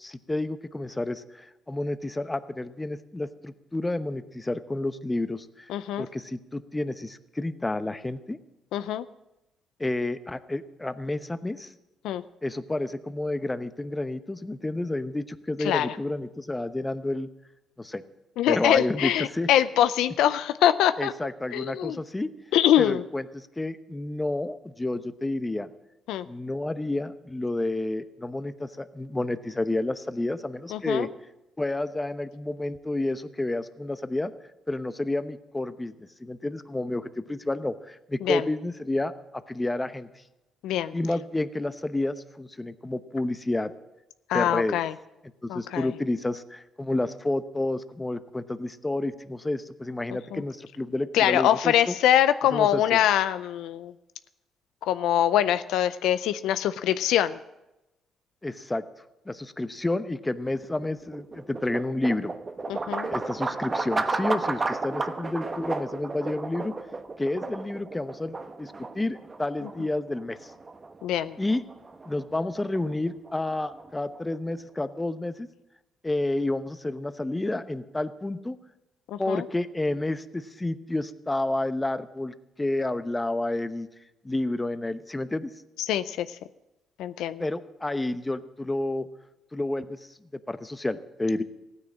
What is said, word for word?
sí te digo que comenzar es a monetizar, a tener bien la estructura de monetizar con los libros, uh-huh. porque si tú tienes inscrita a la gente, uh-huh. eh, a, a mes a mes, uh-huh. eso parece como de granito en granito, ¿sí me entiendes? Hay un dicho que es de claro. granito en granito, se va llenando el, no sé, pero hay un dicho así. El pocito. Exacto, alguna cosa así, pero el cuento es que no, yo, yo te diría, uh-huh. no haría lo de, no monetiza, monetizaría las salidas, a menos uh-huh. que puedas ya en algún momento y eso que veas como una salida, pero no sería mi core business, ¿sí me entiendes? Como mi objetivo principal, no. Mi core bien. business sería afiliar a gente. Bien. Y más bien que las salidas funcionen como publicidad de ah, redes. Okay. Entonces okay. tú lo utilizas como las fotos, como cuentas la historia, hicimos esto, pues imagínate uh-huh. que en nuestro club de lectura... Claro, ofrecer esto, como una... Esto. Como, bueno, esto es que decís, una suscripción. Exacto. La suscripción y que mes a mes te entreguen un libro. Uh-huh. Esta suscripción, sí o sí, usted está en este club de lectura, mes a mes va a llegar un libro que es del libro que vamos a discutir tales días del mes. Bien. Y nos vamos a reunir a cada tres meses, cada dos meses eh, y vamos a hacer una salida en tal punto uh-huh. porque en este sitio estaba el árbol que hablaba el libro en él. ¿Sí me entiendes? Sí, sí, sí. Entiendo. Pero ahí yo, tú, lo, tú lo vuelves de parte social, te diría.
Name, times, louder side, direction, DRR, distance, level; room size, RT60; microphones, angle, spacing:
voice 1, 0.0-5.7 6.0-8.4 9.8-11.7 12.4-17.3 17.8-18.0 18.5-19.5 21.0-22.3 22.8-25.7 26.2-31.1 31.6-34.3 34.7-35.9 36.2-40.1 40.9-43.7 44.3-44.8 45.4-51.9 52.5-53.0 58.4-58.8 59.3-62.3 63.1-66.7 67.2-70.5 71.4-71.6 72.0-75.5 76.0-78.6 79.2-83.9 84.2-85.5 87.4-89.1 89.5-90.0 90.5-91.4, left 2 dB, 15° left, 11 dB, 0.9 m, -30 dB
voice 2, 5.7-6.1 8.7-9.1 12.0-12.2 15.6-16.0 18.4-21.1 21.5-22.0 22.5-23.0 26.1-26.3 30.7-31.1 38.2-38.4 40.6-41.0 44.3-44.9 45.5-45.9 50.3-50.4 51.1-53.9 54.8-57.4 62.7-63.1 71.0-71.4 79.1-79.4 85.8-86.4 87.0-87.4, left 11 dB, 85° left, 13 dB, 0.4 m, -24 dB
sound 1, 60.4-74.5, right 3 dB, 30° right, 1.1 m, -34 dB
15.0 x 9.7 x 7.3 m, 0.95 s
supercardioid pair, 65°, 0 cm